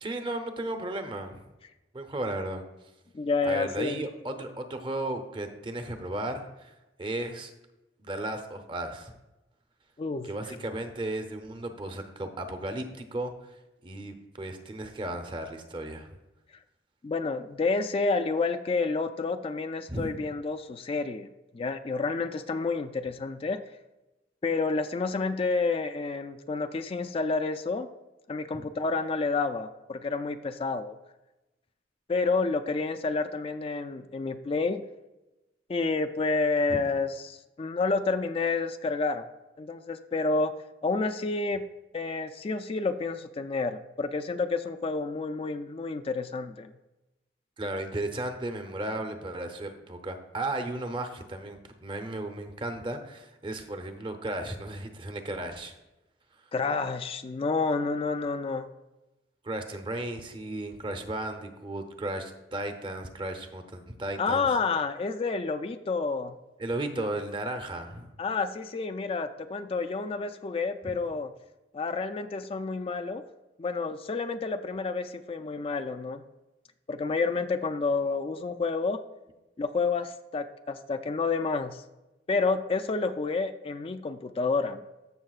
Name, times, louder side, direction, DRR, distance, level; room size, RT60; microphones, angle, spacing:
voice 1, 0.0-1.4 1.9-2.6 3.4-6.7 7.0-7.5 8.0-9.1 10.2-13.3 13.8-16.1 19.9-20.1 28.5-28.7 36.7-36.8 47.6-55.7 59.4-64.5 66.6-68.1 70.8-70.9, right 1 dB, 30° right, 6 dB, 0.7 m, -35 dB
voice 2, 3.1-4.0 10.0-10.3 17.0-21.3 21.5-23.6 24.4-27.9 28.3-31.0 32.1-34.8 35.7-39.2 39.6-40.5 40.8-41.6 41.9-46.7 56.5-58.7 64.2-66.4 68.2-71.3 71.7-73.2 73.6-76.2 76.9-79.0 79.6-81.8 82.3-84.8, left 4 dB, 30° left, 8 dB, 0.3 m, -29 dB
14.0 x 6.4 x 2.4 m, 1.0 s
head